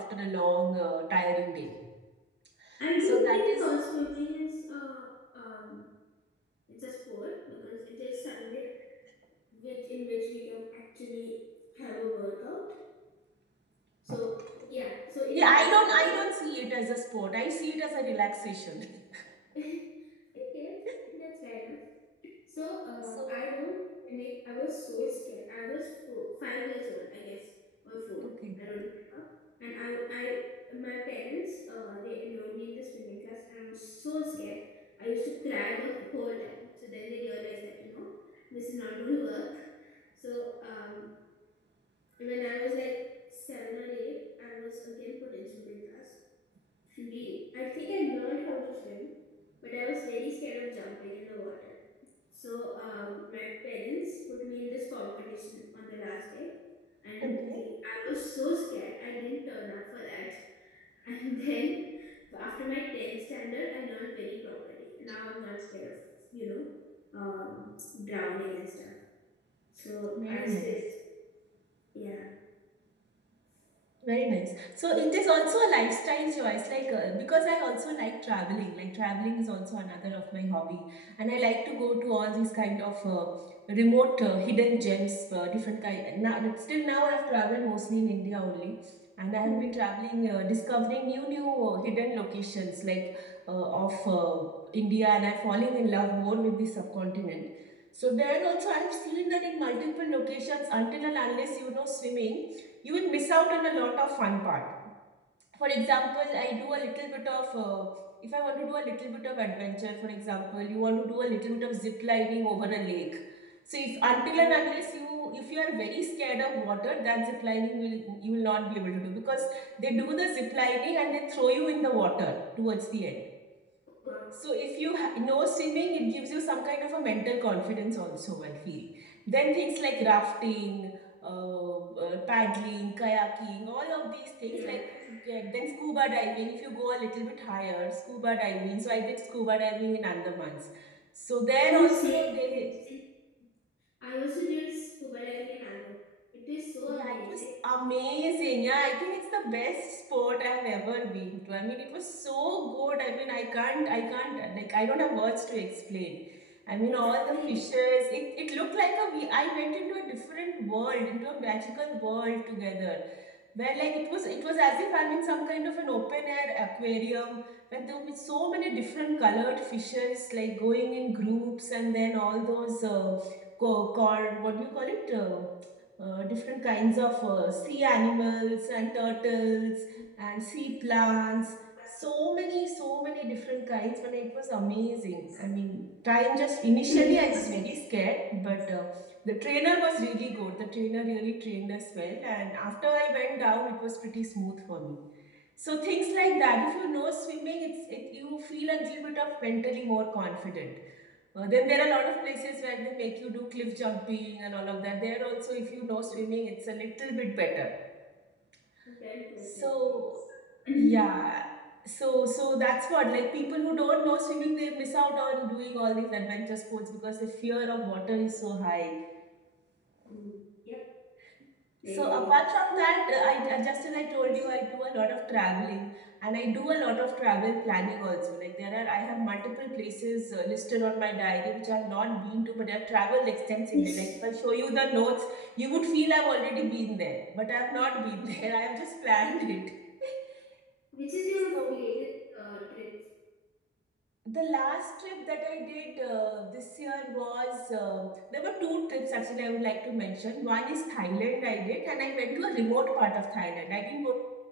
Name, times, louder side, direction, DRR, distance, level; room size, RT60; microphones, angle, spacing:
voice 1, 0.0-1.7 2.7-2.8 3.1-3.4 15.3-19.2 20.9-21.0 23.2-23.4 28.2-28.6 57.2-57.6 70.2-70.7 74.0-83.3 83.7-88.8 89.2-97.5 98.0-104.7 105.6-107.9 108.3-113.2 113.7-123.2 124.4-134.8 135.1-140.9 141.3-142.7 147.0-147.4 147.6-156.2 156.7-167.4 167.7-175.5 176.0-181.5 182.0-188.9 189.2-195.0 195.6-200.7 201.3-207.7 209.6-210.2 210.8-211.5 211.8-218.9 222.0-239.7 240.0-240.2 241.5-241.7 244.3-254.1, right 3 dB, 60° right, 3 dB, 1.9 m, -30 dB
voice 2, 2.8-5.1 5.3-5.9 6.7-8.7 9.5-11.4 11.7-12.7 14.0-14.4 14.7-16.2 19.5-19.9 20.3-20.8 21.1-21.8 22.5-23.7 24.0-27.5 27.8-28.3 28.6-29.3 29.6-34.6 35.0-38.1 38.5-41.1 42.2-43.0 43.3-46.1 46.9-49.2 49.6-51.8 52.3-56.5 57.0-65.9 66.3-66.7 67.1-68.9 69.7-70.8 71.9-72.3 89.4-89.7 114.4-114.5 124.0-124.4 134.5-135.5 141.7-142.2 142.5-143.0 144.0-146.0 146.3-147.5 156.9-157.7 179.9-180.0 181.7-181.9 185.3-185.4 186.9-187.5 206.1-206.2 208.9-209.7 210.6-210.9 220.1-220.8 221.8-222.3 224.2-224.4 233.7-234.1 240.9-242.1 242.3-242.9, left 2 dB, 80° left, -9 dB, 3.7 m, -36 dB
17.0 x 15.0 x 3.1 m, 1.2 s
wide cardioid pair, 110°, 20 cm